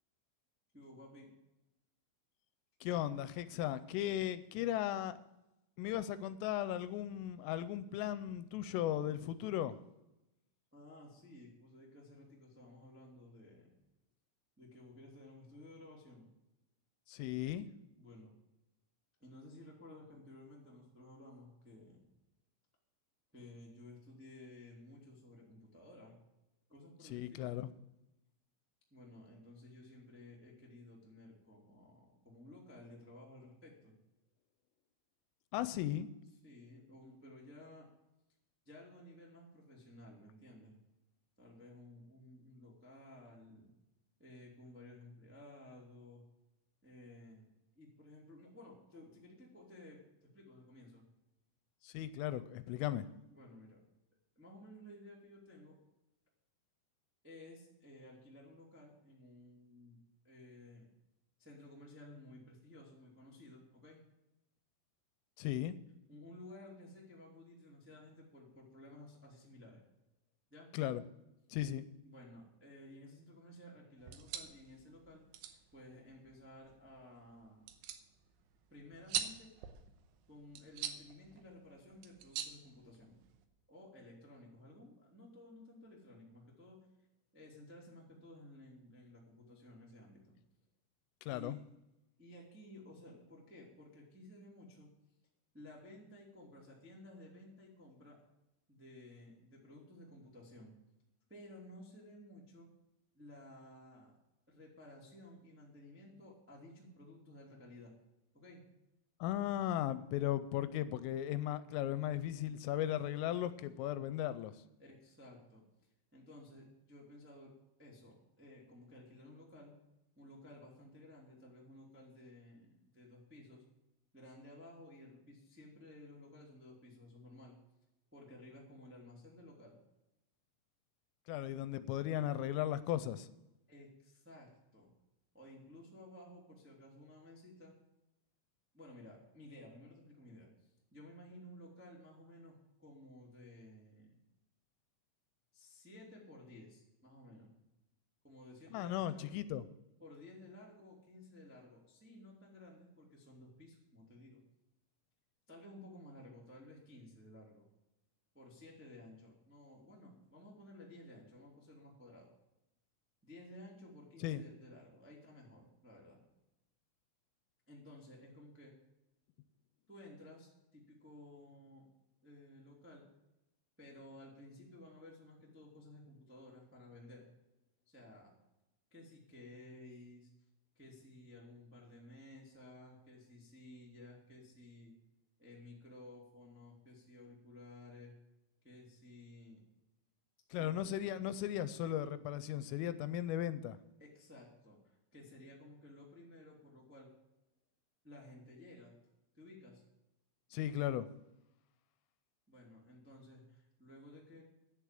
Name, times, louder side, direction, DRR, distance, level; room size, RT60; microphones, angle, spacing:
voice 1, 0.7-1.3 10.7-13.7 14.6-16.3 18.0-18.3 19.2-22.0 23.3-26.1 26.7-27.5 28.9-33.9 36.4-37.9 38.6-40.7 41.4-43.7 44.2-46.2 46.8-47.4 47.7-51.0 53.3-53.8 54.3-55.8 57.2-60.9 61.4-64.0 66.1-69.8 70.5-70.7 72.0-77.6 78.7-79.5 80.3-83.2 83.7-86.8 87.3-90.4 91.3-91.6 92.2-94.9 95.5-98.2 98.7-100.7 101.3-102.7 103.1-104.1 104.5-107.9 108.3-108.6 114.8-115.6 116.1-117.5 117.8-119.7 120.1-123.6 124.1-127.6 128.1-129.8 133.7-134.9 135.3-137.7 138.7-140.5 140.9-144.1 145.5-147.5 148.2-149.3 150.0-154.4 155.5-157.6 158.3-162.3 163.2-166.2 167.7-168.7 169.9-171.9 172.2-173.0 173.8-177.2 177.8-178.3 178.9-180.3 180.7-184.9 185.4-188.1 188.6-189.6 190.6-190.8 194.0-197.1 198.0-198.9 199.3-199.8 202.5-204.4, left 1 dB, 10° right, -3 dB, 0.5 m, -55 dB
voice 2, 2.8-5.2 5.8-9.8 17.1-17.7 27.1-27.7 35.5-36.1 51.8-53.1 65.4-65.8 70.7-71.0 71.5-71.9 91.2-91.6 109.2-114.5 131.3-133.3 148.7-149.7 164.2-164.4 190.5-193.8 200.5-201.1, left 12 dB, 85° left, 14 dB, 3.1 m, -36 dB
sound 1, 74.0-83.5, right 9 dB, 80° right, 3.1 m, -46 dB
10.5 x 8.3 x 7.5 m, 0.91 s
omnidirectional pair, 5.9 m